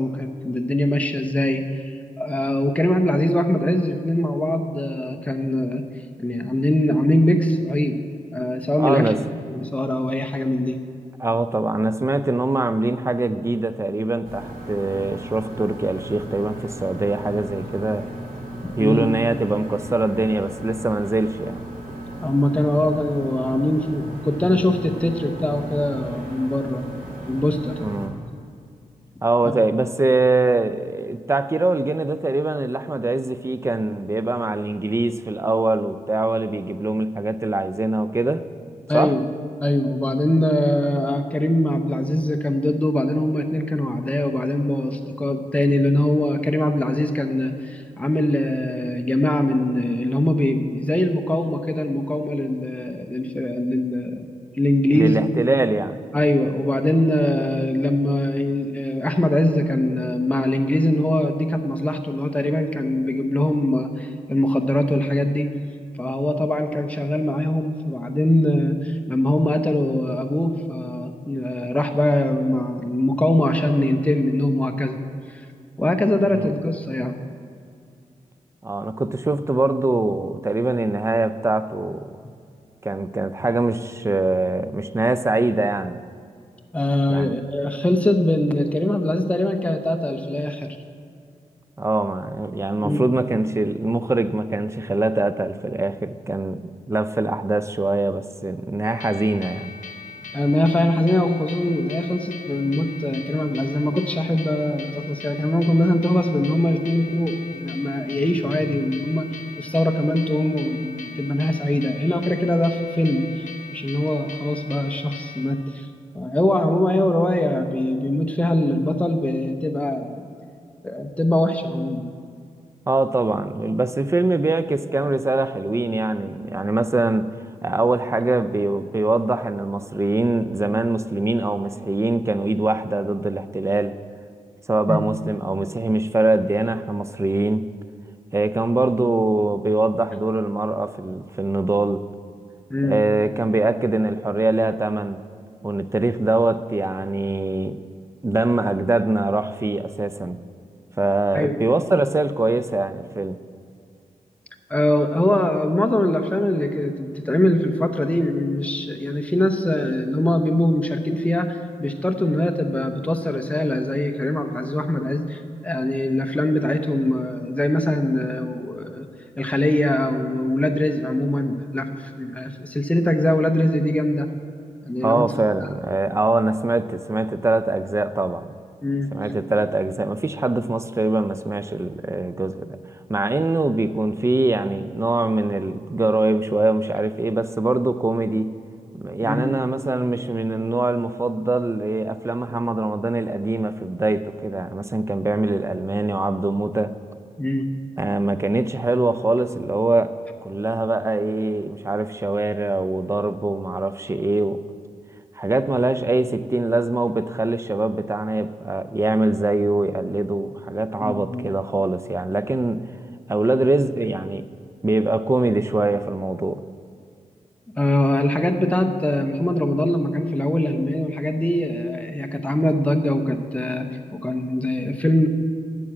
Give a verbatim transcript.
وكانت الدنيا ماشيه ازاي. آه، وكريم عبد العزيز واحمد عز الاثنين مع بعض، آه، كان آه، يعني عاملين عاملين ميكس رهيب، آه، سواء من اه الاكشن ناس او الاثاره او اي حاجه من دي. اه طبعا انا سمعت ان هم عاملين حاجة جديدة تقريبا تحت اشراف تركي آل الشيخ تقريبا في السعودية، حاجة زي كده بيقولوا ان هي هتبقى مكسرة الدنيا بس لسه ما نزلش يعني. هما كانوا اه كانوا عاملين فيه. كنت انا شفت التتر بتاعه كده من بره، البوستر. مم. اه هو تقريبا بس آه، بتاع كيرة والجن ده تقريبا اللي احمد عز فيه كان بيبقى مع الانجليز في الاول وبتاع، هو اللي بيجيب لهم الحاجات اللي عايزينها وكده، صح؟ ايوه ايوه، وبعدين آه، كريم عبد العزيز كان ضده، وبعدين هما الاتنين كانوا اعداء، وبعدين بقوا اصدقاء تاني، لان هو كريم عبد العزيز كان عامل آه، جماعة من آه، اللي هما بي زي المقاومة كده، المقاومة لل للف... لل... للإنجليز. للاحتلال يعني. ايوه، وبعدين آه، لما آه، احمد عز كان آه، مع الانجليز، ان هو دي كانت مصلحته، ان هو تقريبا كان بيجيب لهم آه، المخدرات والحاجات دي، فهو طبعا كان شغال معاهم. فبعدين آه، لما هم قتلوا ابوه، فراح بقى مع المقاومة عشان ينتقم منهم، وهكذا وهكذا دارت القصة يعني. اه انا كنت شفت برضو تقريبا النهاية بتاعته كان كانت حاجة مش آه، مش نهاية سعيدة يعني يعني آه، خلصت بان كريم عبد العزيز تقريبا كان اتقتل في الاخر. اه ما- يعني المفروض ما كانش المخرج ما كانش خلاه تقتل في الاخر، كان لف الاحداث شوية بس النهاية حزينة يعني. انا فعلا حزينه، وخصوصا ان هي خلصت بموت كريم عبد العزيز. أنا ما كنتش احب تخلص كده، كان ممكن مثلا تخلص بان هما الاثنين يكونوا ما يعيشوا عادي، وان هما الثوره كمان تقوم وتبقى نهايه سعيده. هنا كده كده ده في فيلم، مش ان هو خلاص بقى الشخص مات. هو عموما هي روايه بي- بيموت فيها البطل، بتبقى بتبقى وحشه عموما. اه طبعا بس الفيلم بيعكس كام رسالة حلوين يعني يعني مثلا اول حاجة بي- بيوضح ان المصريين زمان مسلمين او مسيحيين كانوا ايد واحدة ضد الاحتلال، سواء بقى مسلم او مسيحي مش فارقة الديانة، احنا مصريين. آه، كان برضو بيوضح دور المرأة في ال- في النضال. مم. آه، كان بيأكد ان الحرية لها تمن، وان التاريخ دوت يعني دم اجدادنا راح فيه اساسا، ايوه. فبيوصل رسائل كويسة يعني الفيلم. آه، هو معظم الافلام اللي كانت بتتعمل في الفتره دي، مش يعني في ناس آه، اللي هما بيبقوا مشاركين فيها بيشترطوا ان هي تبقى بتوصل رساله، زي كريم عبد العزيز واحمد عز. يعني الافلام بتاعتهم آه، زي مثلا آه، الخليه او ولاد رزق عموما. لا، في- سلسله اجزاء ولاد رزق دي جامده، يعني لو اه انت فعلا. سمعتها. اه آه، انا سمعت سمعت التلات اجزاء طبعا. سمعت مم. التلات اجزاء، مفيش حد في مصر تقريبا ما سمعش ال- الجزء ده، مع انه بيكون فيه يعني نوع من الجرايم شوية ومش عارف ايه، بس برضه كوميدي. يعني انا مم. مثلا مش من النوع المفضل لافلام محمد رمضان القديمة في بدايته كده، يعني مثلا كان بيعمل الالماني وعبده موتة. مم. آه، ما كانتش حلوة خالص، اللي هو كلها بقى ايه مش عارف شوارع وضرب ومعرفش ايه و... حاجات ملهاش اي ستين لازمة، وبتخلي الشباب بتاعنا يبقى يعمل زيه ويقلده، حاجات عبط مم. كده خالص يعني. لكن اولاد رزق يعني بيبقى كوميدي شوية في الموضوع. آه، الحاجات بتاعت آه، محمد رمضان لما كان في الأول الألماني والحاجات دي، آه، هي كانت عملت ضجة، وكانت آه، وكان زي فيلم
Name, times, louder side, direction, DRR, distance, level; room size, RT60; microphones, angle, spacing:
voice 1, 0.0-5.8 6.2-8.0 8.3-9.1 9.5-10.8 18.8-19.1 22.2-26.9 27.2-27.8 29.4-29.5 38.9-39.2 39.6-54.3 54.5-55.2 56.1-65.5 66.0-75.0 75.3-75.4 75.8-77.2 86.7-90.8 92.8-93.0 100.3-109.3 109.6-115.9 116.1-120.3 120.8-122.1 134.9-135.0 142.7-143.0 151.3-151.6 154.7-169.1 169.4-174.3 174.9-175.3 175.6-175.7 178.8-179.1 189.2-189.5 197.4-197.7 211.0-211.5 217.8-223.9 224.1-225.3, left 1 dB, 10° left, 5 dB, 0.8 m, -22 dB
voice 2, 8.8-9.2 11.2-18.1 18.8-21.7 27.8-28.2 29.2-38.4 38.9-39.1 54.9-56.0 76.3-76.5 78.6-82.2 82.8-86.0 87.1-87.3 91.8-99.7 122.9-127.3 127.6-134.0 134.7-137.6 138.3-142.0 142.8-145.2 145.6-147.8 148.2-150.4 151.0-153.4 175.0-178.5 179.1-182.8 183.1-188.5 188.9-196.9 198.0-200.1 200.4-204.6 205.4-212.8 213.3-214.4 214.8-216.6, right 2 dB, 20° right, 13 dB, 0.4 m, -23 dB
sound 1, 14.2-28.1, equal, 85° right, 1.9 m, -36 dB
sound 2, 98.8-115.5, left 6 dB, 65° left, 1.0 m, -39 dB
7.3 x 7.3 x 8.4 m, 2.3 s
cardioid pair, 65°, 14 cm